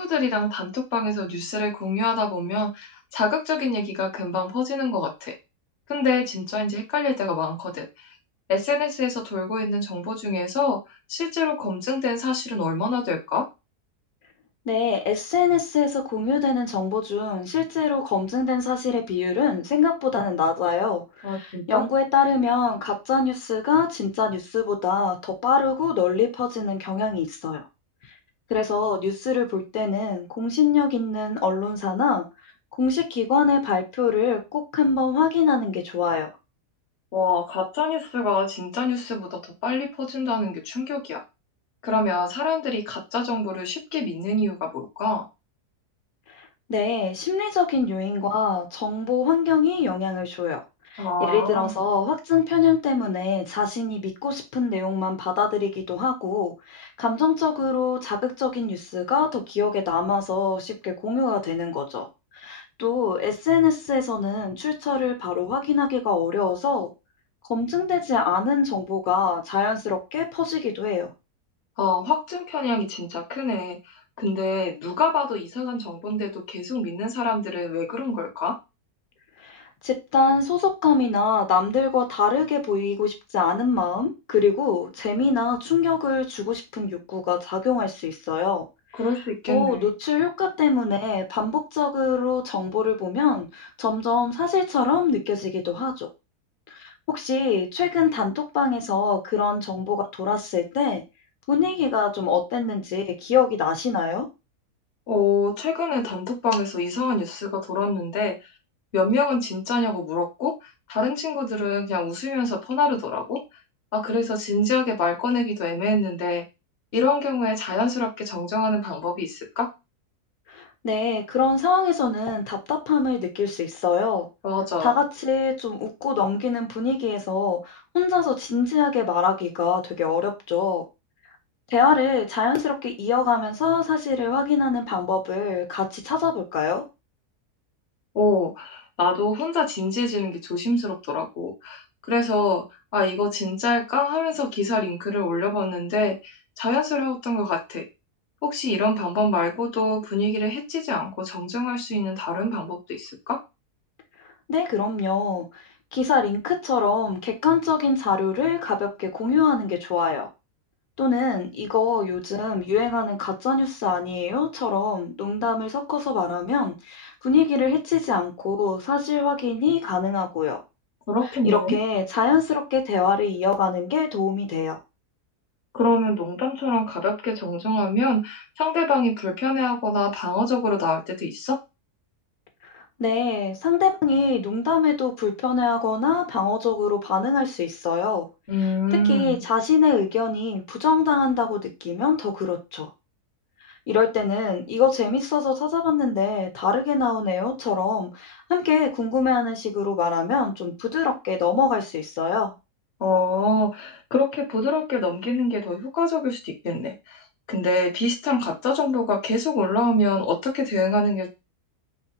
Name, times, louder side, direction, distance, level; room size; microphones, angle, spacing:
voice 1, 0.0-5.4 5.9-7.9 8.5-10.8 11.1-13.5 21.2-21.8 37.1-41.2 41.8-45.2 51.0-51.9 71.8-73.8 74.2-78.6 89.0-89.9 105.1-108.4 108.9-110.6 110.9-113.4 113.9-116.4 116.9-119.7 124.4-125.0 138.1-141.8 142.1-142.6 142.9-147.8 148.4-153.4 171.1-171.8 175.7-181.6 188.5-189.4 203.0-207.2 207.5-211.3, left 3 dB, 55° left, 0.8 m, -25 dB
voice 2, 14.7-27.6 28.5-32.2 32.8-36.3 46.4-50.6 50.9-62.1 62.4-66.9 67.5-71.1 79.4-88.6 89.5-96.1 96.8-101.0 101.5-104.3 120.5-124.3 124.8-130.8 131.7-136.8 154.5-155.5 155.9-160.3 161.0-170.6 171.4-174.8 183.0-188.3 189.1-192.9 193.9-202.5, left 6 dB, 70° left, 1.1 m, -23 dB
3.2 x 2.9 x 2.8 m
omnidirectional pair, 1.7 m